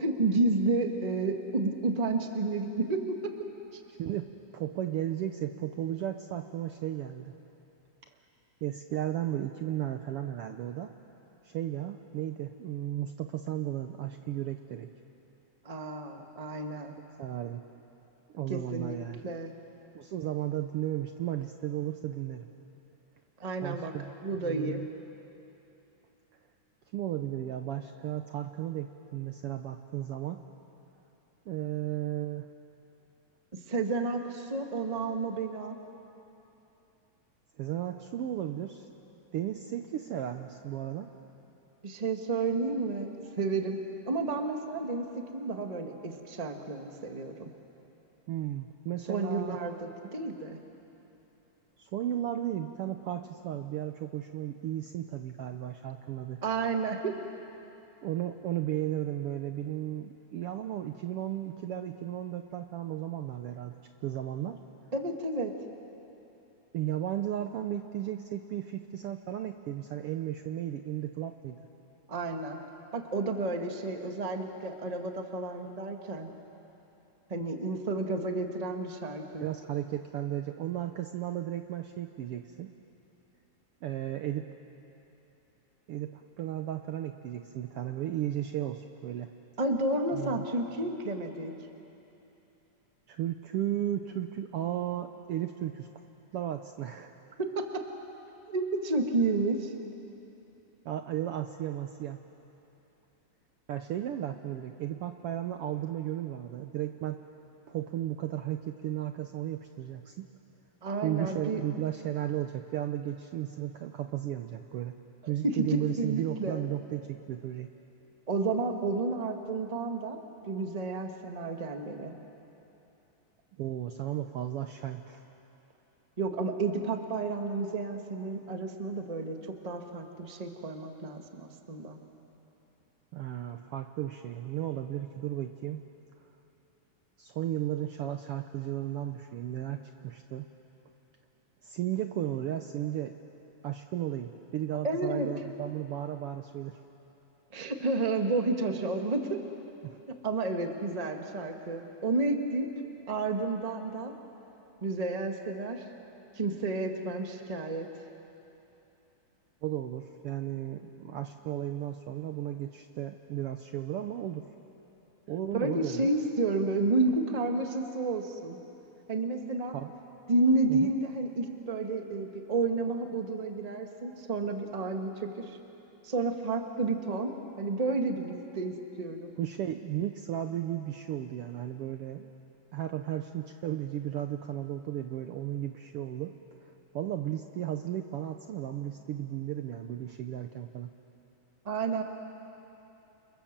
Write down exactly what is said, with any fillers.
Gizli e, utanç dinledim. Şimdi pop'a geleceksek, pop olacaksa aklıma şey geldi. Eskilerden böyle iki binlerde falan herhalde o da. Şey ya neydi? Mustafa Sandal'ın Aşkı Yürek Gerek. Aa, aynen. Severdim. O Kesinlikle. zamanlar yani. Uzun zamanda dinlememiştim ama listede olursa dinlerim. Aynen başka, bak bu da iyi. Kim olabilir ya? Başka Tarkan'ı da ekledim mesela baktığın zaman. Ee... Sezen Aksu, Onu Alma Beni Al. Sezen Aksu da olabilir. Deniz Seki sever misin bu arada? Bir şey söyleyeyim mi? Severim. Ama ben mesela Deniz Seki'nin daha böyle eski şarkılarını seviyorum. Hmm. Mesela... Son yıllarda değil de. Son yıllarda değil. Bir tane parçası vardı. Bir ara çok hoşuma gitti. İyisin tabii galiba şarkının adı. Aynen. Onu onu beğenirdim böyle. Benim yalan o iki bin on ikiler, iki bin on dörtler falan o zamanlar herhalde çıktığı zamanlar. Evet evet. Yabancılardan bekleyeceksek bir elli Cent falan ekleyelim. Hani en meşhur neydi? In The Club mıydı? Aynen. Bak o da böyle şey özellikle arabada falan giderken hani insanı gaza getiren bir şarkı. Biraz hareketlendirecek. Onun arkasından da direktmen şey ekleyeceksin. Ee, Edip Edip Akpınar'dan falan ekleyeceksin bir tane böyle iyice şey olsun böyle. Ay doğru mesela türkü eklemedik. Türkü, türkü, aa Elif Türküs. Kurtlar Vadisi'ne. Çok iyiymiş. Ya da Asya Masya. Ya şey geldi aklıma direkt. Edip Akbayram'da Aldırma Gönül vardı. Direkt ben pop'un bu kadar hareketliliğinin arkasına onu yapıştıracaksın. Aynen. Duygular şelale olacak. Bir anda geçişin insanın kafası yanacak böyle. Müzik dediğim böyle seni bir noktadan bir noktaya çektirecek. O zaman onun ardından da bir Müzeyyen Senar gelmeli. Oo sen ama fazla aşağı. Yok ama Edip Akbayram'la Müzeyyen Senar'ın arasında da böyle çok daha farklı bir şey koymak lazım aslında. Ha, farklı bir şey. Ne olabilir ki? Dur bakayım. Son yılların şarkıcılarından düşüneyim. Neler çıkmıştı? Simge koyulur ya. Simge. Aşkın olayım. Bir Galatasaray'da evet. Ben bunu bağıra bağıra söylerim. Bu hiç hoş olmadı. Ama evet güzel bir şarkı. Onu ekleyip ardından da Müzeyyen Senar Kimseye Etmem Şikayet. O da olur. Yani Aşkın Olayım'dan sonra buna geçişte biraz şey olur ama olur. Olur böyle olur, şey olur. istiyorum böyle duygu karmaşası olsun. Hani mesela ha. dinlediğinde hani ilk böyle e, bir oynama moduna girersin. Sonra bir ani çöküş. Sonra farklı bir ton. Hani böyle bir liste istiyorum. Bu şey mix radyo gibi bir şey oldu yani. Hani böyle her an her şeyin çıkabileceği bir radyo kanalı oldu ve böyle onun gibi bir şey oldu. Valla bu listeyi hazırlayıp bana atsana. Ben bu listeyi bir dinlerim yani böyle işe girerken falan. Aynen.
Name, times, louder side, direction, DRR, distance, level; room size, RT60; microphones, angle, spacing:
voice 1, 0.0-3.2 3.7-3.8 15.6-16.9 18.5-19.0 19.2-19.5 23.4-23.9 24.2-24.8 33.7-35.8 41.8-43.1 43.4-43.8 44.1-47.5 49.1-50.6 56.4-57.2 64.9-65.5 72.1-72.6 72.9-76.3 77.3-79.5 89.6-91.5 97.5-97.8 98.5-99.7 110.8-111.6 115.2-115.5 116.0-116.6 118.3-122.1 126.2-132.0 144.8-145.3 147.5-149.4 150.2-152.7 153.1-154.1 154.8-155.8 156.3-157.9 165.5-168.6 169.1-169.7 170.3-175.6 176.0-179.3 191.6-192.0, right 3 dB, 25° right, 4 dB, 0.8 m, -31 dB
voice 2, 4.0-7.3 8.6-10.9 11.4-14.9 17.2-17.6 18.3-19.2 19.9-22.5 23.6-24.9 26.9-30.4 31.5-32.5 37.6-38.9 39.3-41.1 48.3-49.7 51.8-56.4 58.0-64.6 66.7-71.6 79.4-82.7 83.8-84.5 85.9-89.3 90.1-90.4 93.1-95.9 96.3-97.1 100.8-102.2 103.7-107.2 107.7-110.3 111.0-114.9 115.3-117.7 123.6-125.2 133.1-135.8 137.2-140.5 141.6-143.1 143.6-146.8 149.8-150.0 159.6-164.5 165.3-166.1 169.7-169.9 170.7-170.9 179.4-182.3 182.7-186.4 186.6-190.9, right 12 dB, 90° right, 7 dB, 1.3 m, -34 dB
29.0 x 27.0 x 7.4 m, 3.0 s
omnidirectional pair, 3.6 m